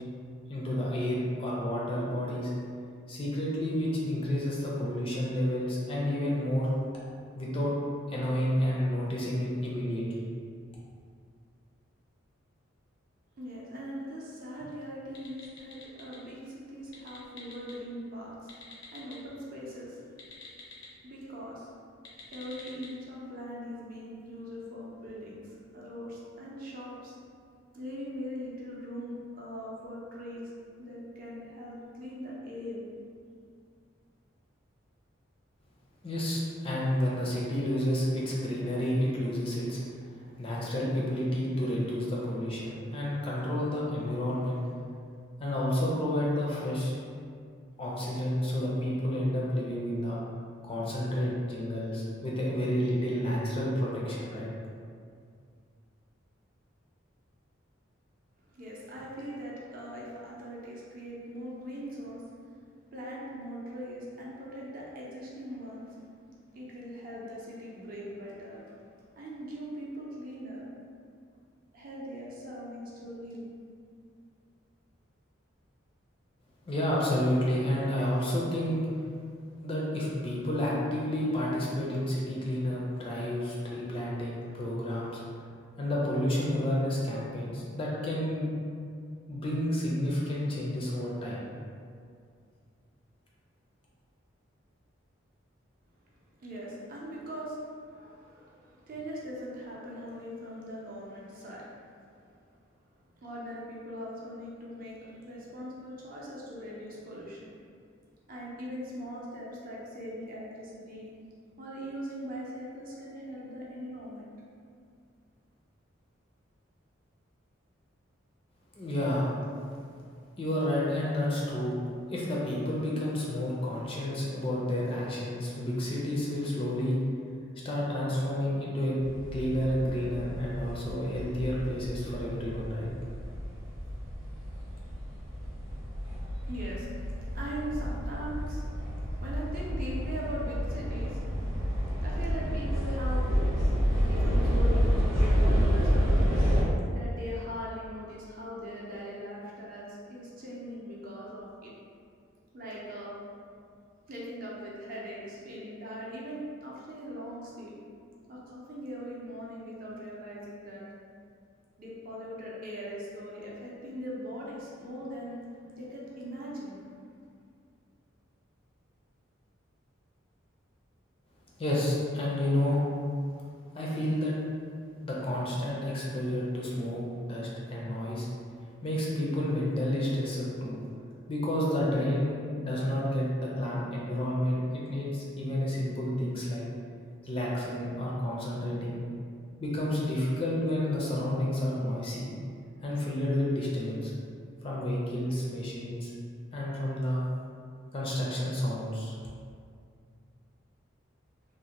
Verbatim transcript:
into the air or water bodies secretly, which increases the pollution levels and even more without annoying and noticing it immediately. Yes, and another sad reality is that uh, big cities have fewer green parks and open spaces because every inch of land is being used for buildings, roads, and shops, leaving very little room uh, for trees that can help clean the air. Yes, and when the city loses its greenery, it loses its natural ability to reduce the pollution and control the environment and also provide the fresh oxygen, so the people end up living in the concentrate jungles with a very little natural protection, right? Yes, I feel that uh, if authorities create more green zones, plant more trees, and protect the existing ones, it will help the city breathe better and give people cleaner, healthier surroundings to live. Yeah, absolutely. And I also think that if people actively participate in city cleanup drives, tree planting programs, and the pollution awareness campaigns, that can bring significant changes over time. Yes, and because changes doesn't happen only from the government side. Ordinary people also need to make responsible choices to reduce pollution. And even small steps like saving electricity or using bicycles can help the environment. Yeah, you are right, and that's true. If the people becomes more conscious about their actions, big cities will slowly start transforming into a cleaner, greener, and also healthier places for everyone, right? Yes, and sometimes when I think deeply about big cities, I feel that people have become so used to technology that they hardly notice how their daily lifestyles is changing because of it. Like uh, waking up with headaches, feeling tired even after a long sleep, or coughing every morning without realizing that the polluted air is slowly affecting their bodies more than they can imagine. Yes, and you know, I feel that the constant exposure to smoke, dust, and noise makes people mentally stressed too, because the brain does not get the calm environment it needs. Even a simple things like relaxing or concentrating becomes difficult when the surroundings are noisy and filled with disturbance from vehicles, machines, and from the construction sounds.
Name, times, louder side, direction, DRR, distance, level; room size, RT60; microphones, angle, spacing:
voice 1, 0.5-2.5 3.1-6.7 7.4-7.7 8.1-10.0 36.0-39.8 40.4-44.6 45.4-46.9 47.8-50.2 50.6-54.5 76.7-78.9 79.6-85.2 85.8-88.5 89.3-91.4 118.8-119.3 120.4-121.8 122.1-127.0 127.6-129.0 129.3-132.9 171.6-172.8 173.7-174.3 175.0-178.3 178.8-180.8 181.3-186.6 187.2-189.0 189.6-192.3 192.8-194.1 194.6-196.1 196.5-197.2 197.9-199.1, left 1 dB, 30° left, -5 dB, 0.4 m, -30 dB
voice 2, 13.4-20.0 21.0-21.7 22.3-27.1 27.7-30.5 30.8-32.8 58.5-62.2 62.9-66.0 66.5-68.8 69.2-70.7 71.7-73.4 96.4-97.6 97.9-101.8 102.1-102.2 103.2-107.5 108.3-111.1 111.6-114.3 136.1-138.6 139.0-141.2 142.0-146.5 146.9-151.7 152.5-153.1 154.1-157.7 158.3-160.8 161.8-166.8, equal, 45° right, -5 dB, 0.5 m, -41 dB
sound 1, 15.1-16.2 16.8-17.7 18.4-19.2 20.1-20.9 21.9-22.9, left 4 dB, 85° left, 0.6 m, -49 dB
sound 2, 129.0-146.6, equal, 90° right, 0.8 m, -29 dB
2.5 x 2.1 x 2.9 m, 2.2 s
head